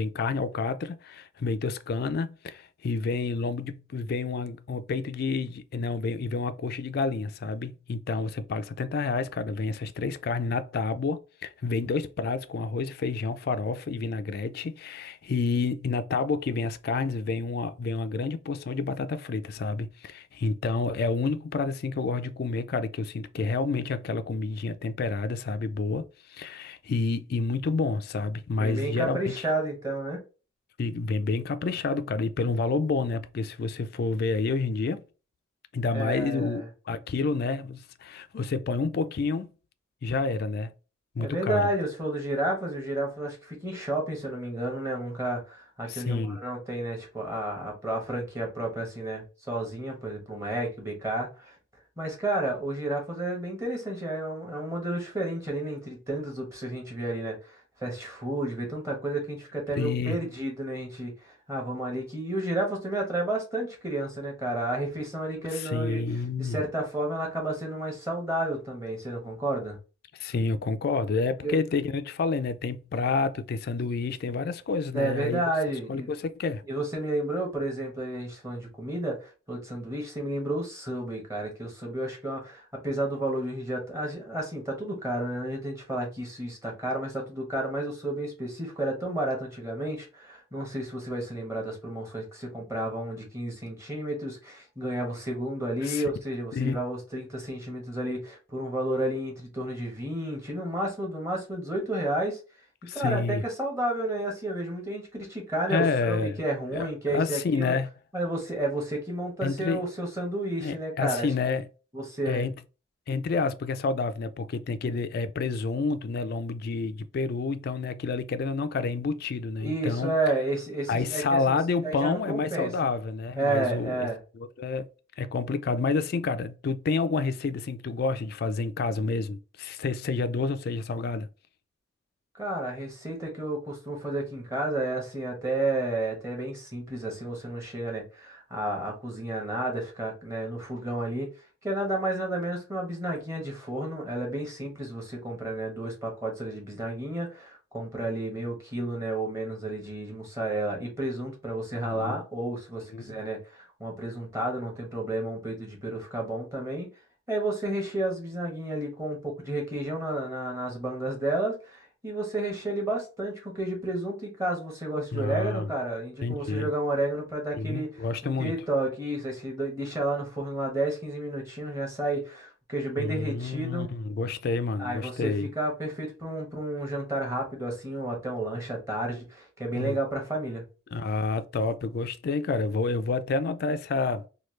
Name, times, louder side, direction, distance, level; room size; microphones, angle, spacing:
voice 1, 0.0-29.5 30.8-35.0 35.7-39.5 40.0-40.7 41.2-41.7 45.9-46.4 59.7-60.2 65.5-66.6 70.1-75.4 75.9-76.6 95.8-96.1 96.5-96.8 102.9-103.4 105.7-106.4 106.7-107.9 109.4-109.8 110.6-111.7 112.3-112.5 113.1-120.1 120.9-124.1 124.3-124.9 125.2-131.3 151.9-152.2 152.9-153.1 165.1-165.7 166.2-166.7 167.5-168.5 173.0-175.5 179.8-180.0 180.9-184.3, left 4 dB, 50° left, 0.3 m, -29 dB
voice 2, 28.6-30.2 35.9-36.7 41.2-51.5 52.0-66.0 66.4-69.8 71.4-71.6 74.9-76.1 76.7-102.4 102.9-107.7 108.1-111.3 111.9-112.5 119.6-122.9 123.4-124.2 132.4-141.3 141.6-156.9 157.3-168.0 168.4-173.9 174.8-180.6, right 1 dB, 15° right, 1.0 m, -31 dB
3.1 x 2.3 x 3.1 m
head